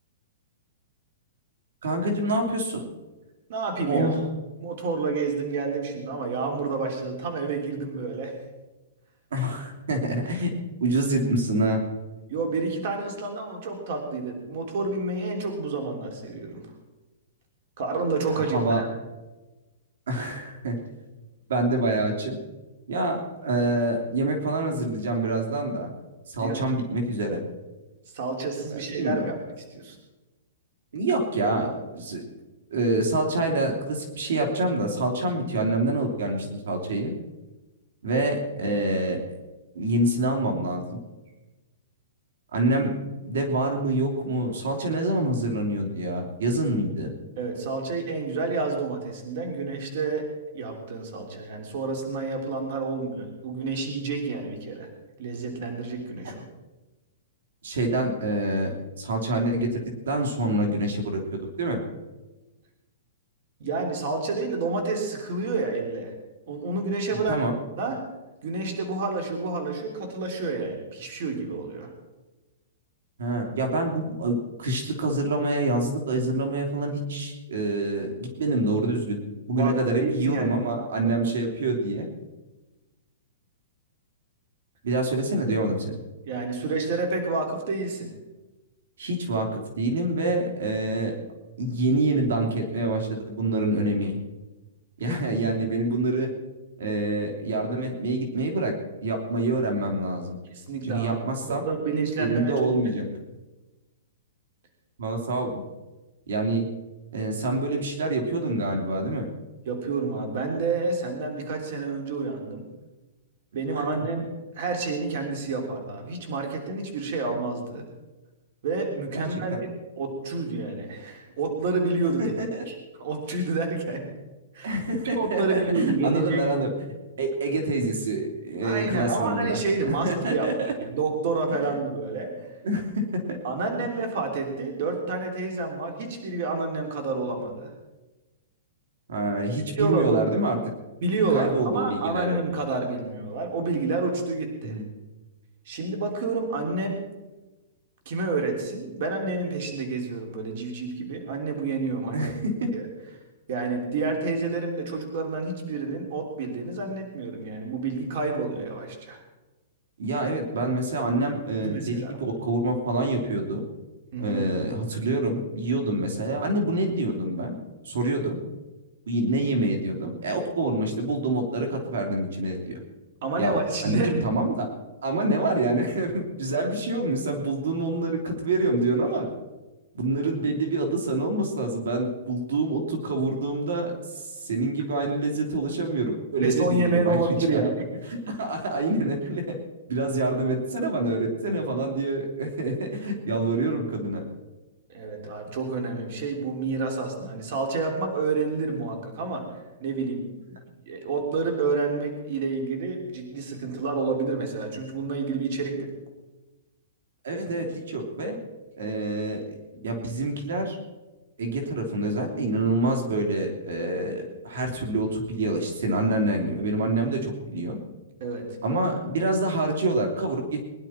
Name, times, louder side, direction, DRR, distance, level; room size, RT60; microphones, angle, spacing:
voice 1, 1.8-2.8 3.9-4.2 9.3-10.5 10.8-11.8 18.3-18.8 20.1-20.8 21.5-22.4 22.9-25.9 26.3-27.4 28.7-29.3 30.9-32.3 32.7-37.1 38.0-39.2 39.7-41.0 42.5-43.0 43.2-47.1 57.6-61.2 61.6-61.8 67.1-67.6 73.2-79.2 79.5-82.1 84.8-86.0 89.0-91.1 91.6-94.2 95.0-96.3 96.8-98.7 99.0-100.4 100.9-101.6 102.2-103.1 105.0-105.6 106.3-106.7 107.1-109.3 113.7-113.8 119.1-119.6 122.2-122.7 124.6-126.7 127.2-130.7 131.6-131.7 132.6-133.4 139.1-140.6 141.3-142.4 144.6-144.8 152.1-152.7 160.0-163.6 164.2-167.5 167.8-168.4 169.1-172.8 173.4-173.5 173.8-174.7 175.0-179.3 179.9-187.6 188.1-189.6 189.9-194.2 207.2-208.4 208.8-209.5 209.8-210.8 211.4-217.8 218.6-220.6, right 2 dB, 80° right, 3 dB, 3.0 m, -26 dB
voice 2, 3.5-4.1 4.6-8.3 12.3-16.6 17.8-18.9 26.4-26.6 28.1-29.4 29.7-30.0 47.4-50.2 50.5-54.9 55.2-56.5 63.6-66.1 66.5-67.4 67.8-68.0 68.4-71.9 79.6-79.7 80.0-80.5 81.0-81.1 86.3-88.1 100.5-101.2 101.5-102.7 109.7-112.6 113.5-114.2 114.5-117.8 118.6-119.6 120.0-122.4 122.7-124.1 124.5-124.8 125.2-126.5 128.6-130.5 130.8-132.5 133.4-137.7 139.8-140.1 141.0-144.8 145.7-147.0 148.0-152.4 152.7-152.9 153.5-159.2 161.6-162.2 164.1-164.5 173.2-174.2 186.4-187.8 194.9-199.4 199.8-200.2 200.9-205.9 218.2-218.4, right 3 dB, 50° right, 3 dB, 3.1 m, -29 dB
21.5 x 11.0 x 4.4 m, 1.1 s
hypercardioid pair, 165°, 0 cm